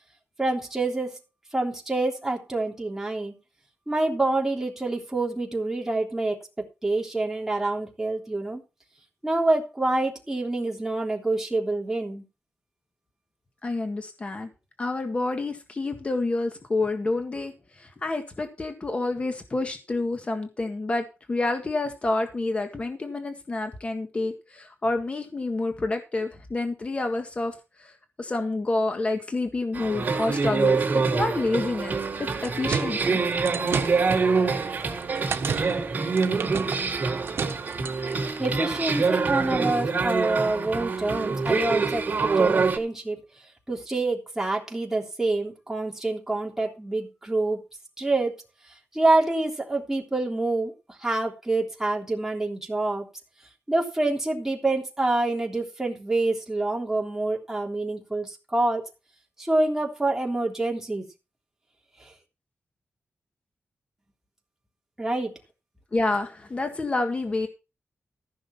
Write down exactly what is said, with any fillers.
From stress, from stress at twenty-nine, my body literally forced me to rewrite my expectation and around health, you know. Now a quiet evening is non-negotiable win. I understand. Our bodies keep the real score, don't they? I expected to always push through something, but reality has taught me that twenty minutes nap can take or make me more productive than three hours of some go like sleepy mood or struggle. It's not laziness, it's efficiency. Efficiency on our uh, own terms. I also expected a friendship to stay exactly the same, constant contact, big groups, trips. Reality is uh, people move, have kids, have demanding jobs. The friendship depends uh, in a different ways, longer, more uh, meaningful calls, showing up for emergencies, right? Yeah, that's a lovely way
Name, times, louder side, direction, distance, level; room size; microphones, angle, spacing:
voice 1, 0.4-1.1 1.5-3.3 3.9-6.4 6.8-8.6 9.2-12.2 38.4-43.2 43.7-47.6 48.0-48.4 48.9-50.7 51.0-53.1 53.7-58.9 59.4-61.1 62.0-62.1 65.0-65.3, right 2 dB, 10° right, 3.4 m, -26 dB
voice 2, 13.6-14.5 14.8-30.8 31.1-31.9 32.4-33.2 65.9-67.5, left 2 dB, 30° left, 1.7 m, -28 dB
sound 1, 29.7-42.8, right 4 dB, 35° right, 3.5 m, -25 dB
sound 2, 32.2-38.6, right 6 dB, 70° right, 1.3 m, -34 dB
15.0 x 6.4 x 5.7 m
wide cardioid pair, 135°, 4 cm